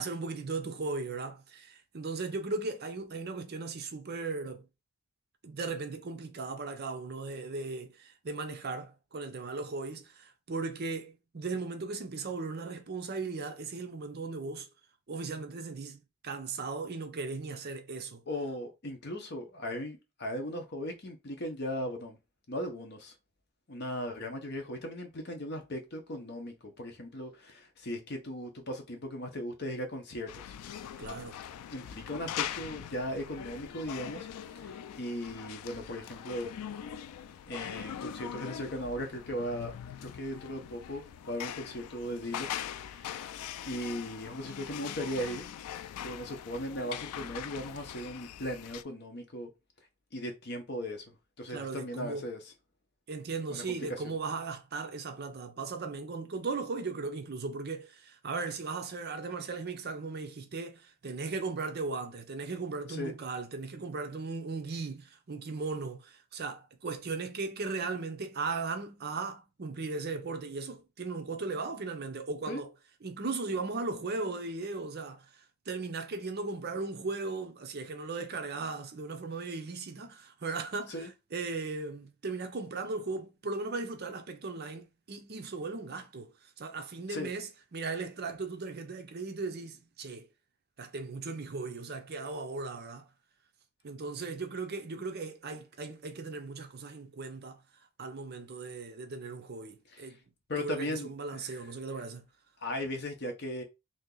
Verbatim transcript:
hacer un poquitito de tu hobby, ¿verdad? Entonces yo creo que hay, un- hay una cuestión así súper de repente complicada para cada uno de, de, de manejar con el tema de los hobbies, porque desde el momento que se empieza a volver una responsabilidad, ese es el momento donde vos oficialmente te sentís cansado y no querés ni hacer eso. O incluso hay, hay algunos hobbies que implican ya, bueno, no algunos, una gran mayoría de hobbies también implican ya un aspecto económico. Por ejemplo, si es que tu, tu pasatiempo que más te gusta es ir a conciertos, Claro, implica un aspecto ya económico, digamos. Y bueno, por ejemplo, en conciertos que se acercan ahora, creo que va, creo que dentro de poco va a haber un concierto de Divo. Y es un concierto que me gustaría ir, pero me supone, me vas a poner y vamos a hacer un planeo económico y de tiempo de eso. Entonces eso claro, de también a cómo, veces es entiendo, una sí, de cómo complicación. vas a gastar esa plata. Pasa también con, con todos los hobbies, yo creo que incluso, porque, a ver, si vas a hacer artes marciales mixtas, como me dijiste, tenés que comprarte guantes, tenés que comprarte un Sí, bucal, tenés que comprarte un, un gi, un kimono, o sea, cuestiones que, que realmente hagan a cumplir ese deporte. Y eso tiene un costo elevado finalmente. O sí, cuando, incluso si vamos a los juegos de video, o sea, terminás queriendo comprar un juego, así es que no lo descargas de una forma medio ilícita, ¿verdad? sí. eh, terminás comprando el juego por lo menos para disfrutar el aspecto online y, y se vuelve un gasto. O sea, a fin de Sí, mes, mirás el extracto de tu tarjeta de crédito y decís, che, gasté mucho en mi hobby, o sea, ¿qué hago ahora, verdad? Entonces, yo creo que, yo creo que hay, hay, hay que tener muchas cosas en cuenta al momento de, de tener un hobby. Eh, yo pero creo que hay que hacer un también balanceo, no sé qué te parece. hay veces ya que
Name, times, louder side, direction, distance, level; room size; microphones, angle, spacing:
voice 1, 0.0-4.6 5.4-14.7 15.1-18.2 31.0-31.4 51.5-52.3 53.1-72.7 73.0-75.3 75.7-90.3 90.8-93.1 93.8-97.6 98.0-100.2 100.6-102.3, right 3 dB, 45° right, 0.6 m, -37 dB
voice 2, 18.3-22.2 22.5-23.1 23.7-30.5 31.7-34.3 34.5-36.5 37.5-39.7 40.1-42.5 42.9-43.2 43.6-45.5 46.0-49.5 50.1-52.5 53.5-54.1 63.0-63.1 72.5-72.6 80.9-81.1 87.1-87.3 99.9-100.2 100.5-101.6 102.6-103.6, equal, 50° left, 0.9 m, -38 dB
sound 1, 30.3-48.8, left 9 dB, 90° left, 0.3 m, -42 dB
2.8 x 2.7 x 3.8 m
head